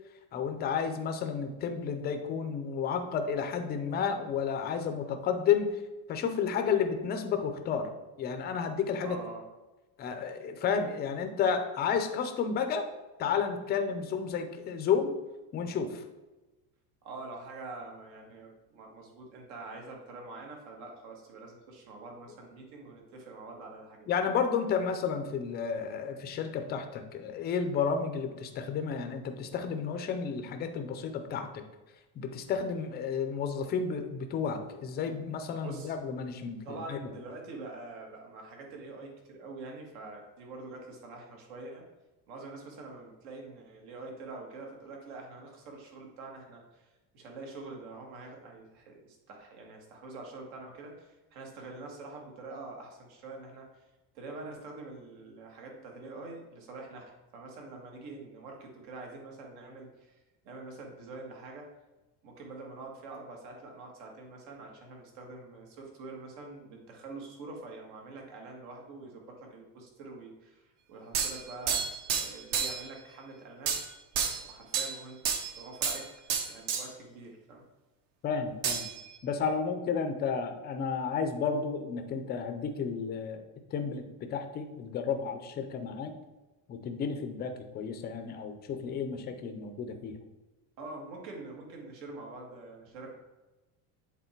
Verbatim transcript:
او انت عايز مثلا التمبلت ده يكون معقد الى حد ما ولا عايزه متقدم، فشوف الحاجه اللي بتناسبك واختار. يعني انا هديك الحاجه اه آه، فاهم؟ يعني انت عايز كاستم بقى، تعال نتكلم زوم زي ك- زوم ونشوف. اه لو حاجة يعني م- مظبوط انت عايزها بطريقة معينة، فلا خلاص يبقى لازم نخش مع بعض مثلا ميتنج ونتفق مع بعض على الحاجة دي. يعني برضو انت مثلا في ال- في الشركه بتاعتك ايه البرامج اللي بتستخدمها؟ يعني انت بتستخدم نوشن للحاجات البسيطه بتاعتك، بتستخدم آه، الموظفين ب- بتوعك ازاي مثلا بص بيعملوا مانجمنت طبعا للحاجه؟ دلوقتي بقى بقى مع حاجات الاي اي كتير قوي يعني، فدي برضو جات لصالحنا شويه. معظم الناس مثلا لما بتلاقي ان الاي اي طلع وكده فتقول لك لا احنا هنخسر الشغل بتاعنا، احنا مش هنلاقي شغل، ده هم هي... هي... هيستح... يعني هيستحوذوا على الشغل بتاعنا وكده. احنا استغليناه الصراحه بطريقه احسن شويه، ان احنا ابتدينا بقى نستخدم الحاجات بتاعت الاي اي لصالحنا احنا. فمثلا لما نيجي نماركت وكده عايزين مثلا نعمل نعمل مثلا ديزاين لحاجه، ممكن بدل ما نقعد فيها اربع ساعات لا نقعد ساعتين مثلا، علشان احنا بنستخدم سوفت وير مثلا بتدخل له الصوره فيقوم عامل لك اعلان لوحده ويظبط لك البوستر وي... ويحط لك بقى زي يعمل لك حمله اعلانات، وحرفيا وانت وفر عليك يعني وقت كبير، فاهم. فاهم فاهم. بس على العموم كده انت، انا عايز برضو انك انت هديك ال- التمبلت بتاعتي تجربها على الشركه معاك، وتديني فيدباك كويسه يعني، او تشوف لي ايه المشاكل الموجوده فيها. اه ممكن ممكن نشير مع بعض، نشارك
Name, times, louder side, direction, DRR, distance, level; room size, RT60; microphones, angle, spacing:
voice 1, 0.3-5.8 6.1-7.9 8.2-9.2 10.0-12.9 13.2-15.2 15.5-16.0 24.1-31.6 32.2-37.0 78.2-78.9 79.2-83.4 83.7-86.2 86.7-90.2, left 6 dB, 25° left, 7 dB, 0.3 m, -32 dB
voice 2, 9.0-9.5 17.0-24.1 35.6-35.9 36.6-41.8 42.3-46.9 47.1-53.8 54.1-60.2 60.4-61.7 62.2-73.8 74.3-75.3 75.6-76.1 76.5-77.6 90.8-93.2, right 3 dB, 85° right, 1 dB, 1.9 m, -45 dB
sound 1, 71.1-72.9 73.7-73.9 74.2-74.9 75.3-76.0 76.3-76.8 78.6-79.2, right 7 dB, 65° right, 1.2 m, -30 dB
8.1 x 3.6 x 4.4 m, 1.1 s
cardioid pair, 160°, 48 cm